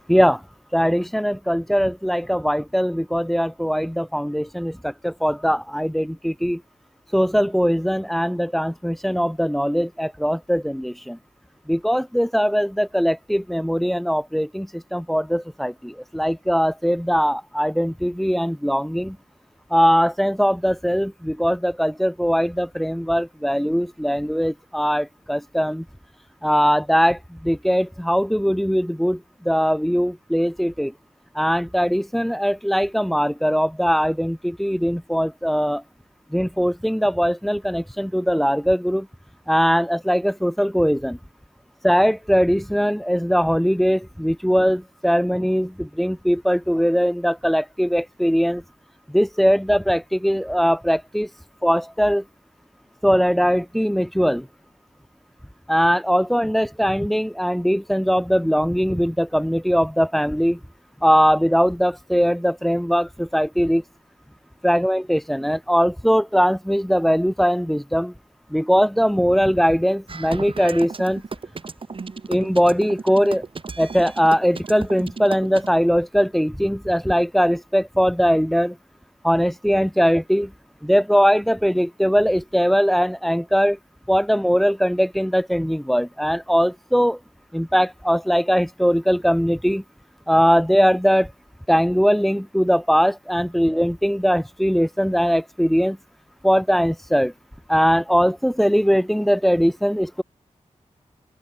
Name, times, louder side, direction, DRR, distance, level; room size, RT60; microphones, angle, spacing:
voice 1, 0.1-0.4 0.7-6.6 7.1-11.2 11.7-19.2 19.7-25.8 26.4-30.9 31.3-35.8 36.3-39.1 39.5-41.2 41.8-48.6 49.1-51.3 51.6-52.2 53.0-54.5 55.7-60.6 61.0-63.8 64.6-68.1 68.5-71.2 72.3-73.4 73.8-78.7 79.2-80.5 80.8-83.8 84.1-87.2 87.5-89.8 90.3-91.3 91.7-96.0 96.4-97.3 97.7-100.2, equal, ahead, 1.1 m, -20 dB
sound 1, 70.1-75.7, right 4 dB, 45° right, 5.1 m, -34 dB
open air
wide cardioid pair, 170°, 13 cm